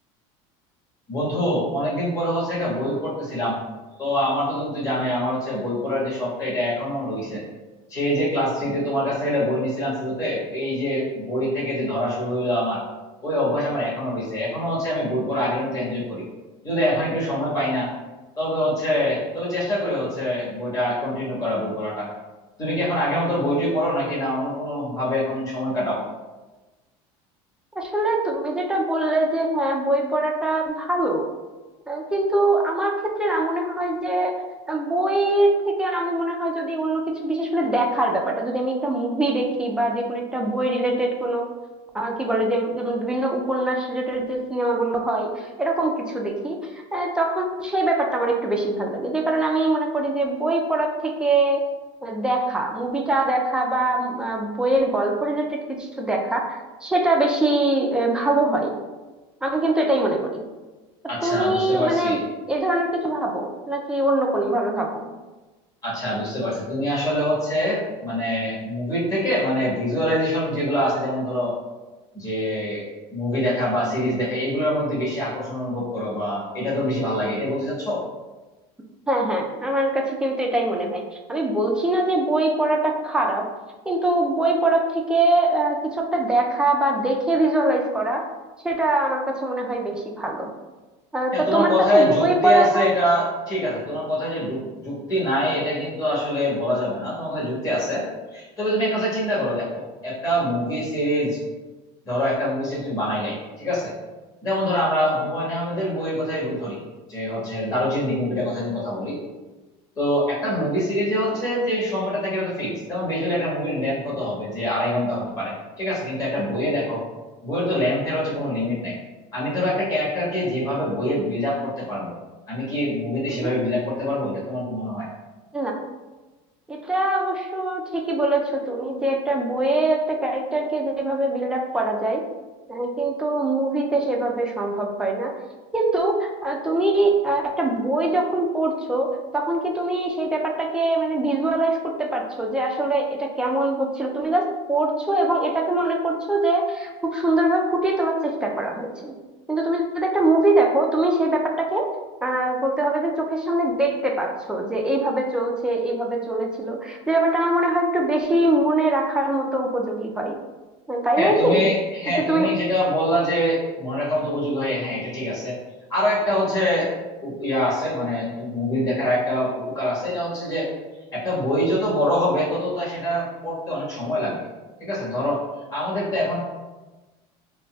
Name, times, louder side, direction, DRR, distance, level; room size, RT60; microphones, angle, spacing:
voice 1, 1.1-3.6 4.0-7.4 7.9-12.8 13.2-16.2 16.6-17.9 18.4-22.1 22.6-26.0 61.1-62.2 65.8-71.6 72.1-72.8 73.1-78.0 91.3-98.0 98.3-101.4 102.0-103.9 104.4-106.8 107.1-109.2 110.0-117.0 117.4-118.9 119.3-122.1 122.5-125.1 161.2-165.6 165.9-166.9 167.2-170.7 171.1-174.4 174.8-175.4 175.7-176.4, equal, 25° left, -7 dB, 1.4 m, -24 dB
voice 2, 27.8-31.3 31.9-34.4 34.7-41.5 41.9-51.6 52.0-58.8 59.4-60.5 61.2-62.2 62.5-65.1 79.1-81.0 81.3-83.5 83.9-88.2 88.6-90.5 91.1-92.9 105.1-105.3 110.4-110.7 123.3-123.5 125.5-125.8 126.7-132.2 132.7-135.3 135.7-149.2 149.5-151.9 152.2-160.4 160.9-161.7 162.3-162.5, right 2 dB, 5° right, 0 dB, 0.4 m, -23 dB
4.0 x 2.2 x 2.3 m, 1.2 s
supercardioid pair, 130°, 14 cm